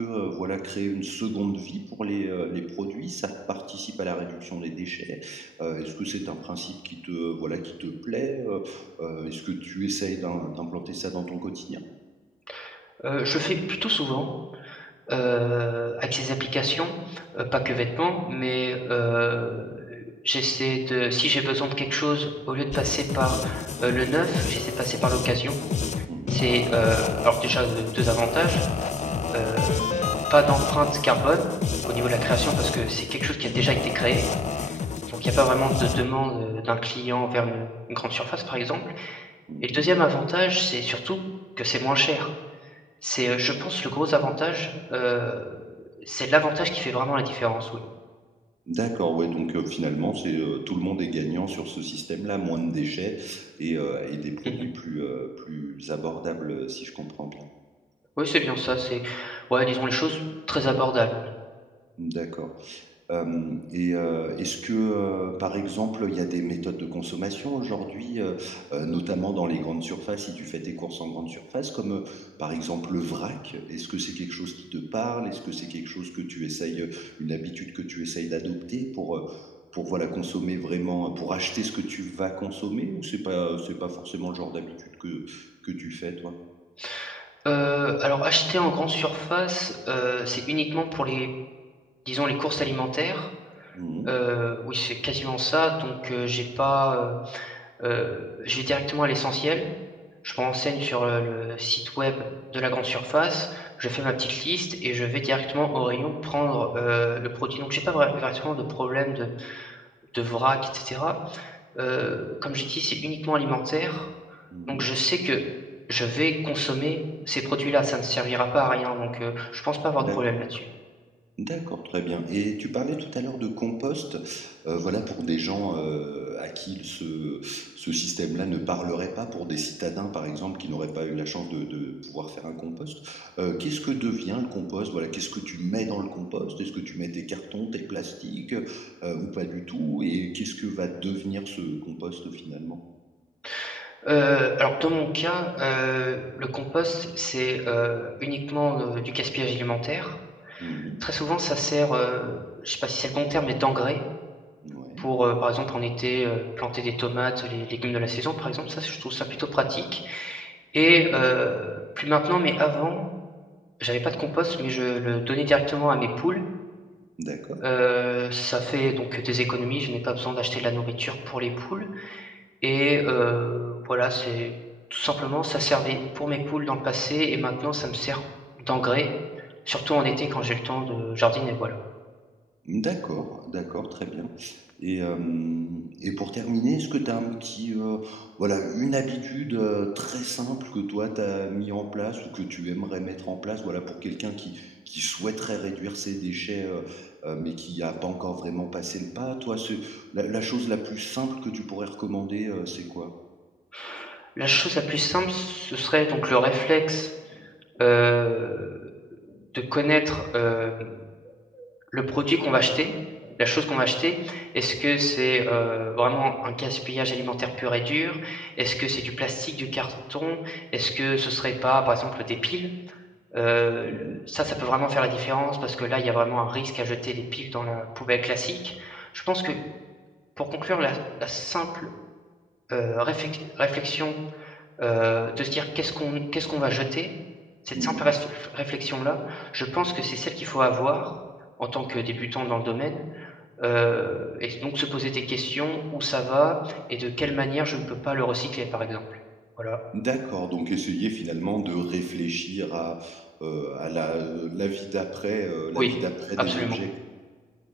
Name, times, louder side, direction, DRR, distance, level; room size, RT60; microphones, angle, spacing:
voice 1, 0.0-11.8 26.1-26.4 32.1-32.5 39.5-39.8 48.7-57.4 62.0-86.3 93.7-94.1 114.5-114.8 120.0-120.2 121.4-142.8 150.6-151.0 154.6-155.0 167.2-167.6 182.6-203.1 223.8-224.2 237.7-238.1 249.9-257.0, right 3 dB, 50° right, 5 dB, 1.1 m, -30 dB
voice 2, 12.5-14.3 14.5-25.6 26.0-28.9 29.3-31.5 31.8-34.2 34.6-34.7 35.1-39.3 39.6-41.2 41.6-42.3 43.0-45.7 46.0-47.8 54.4-54.5 58.2-61.3 86.8-91.3 92.1-93.3 93.6-93.8 94.0-99.7 100.2-102.3 102.5-109.8 110.1-115.4 115.9-120.6 143.4-150.2 150.4-154.0 155.0-163.1 163.8-166.4 167.6-174.5 174.9-178.2 178.6-179.1 179.4-181.8 203.7-207.5 207.8-208.9 209.3-211.0 211.5-212.9 213.2-223.0 223.3-229.6 230.4-231.9 232.7-233.3 233.6-237.1 237.7-241.2 241.6-249.2 249.6-249.8 255.7-255.9 256.5-256.8, right 1 dB, 5° left, 2 dB, 2.0 m, -26 dB
sound 1, 22.7-36.1, left 6 dB, 50° left, 0.5 m, -28 dB
10.5 x 7.8 x 7.0 m, 1.4 s
cardioid pair, 85°, 15 cm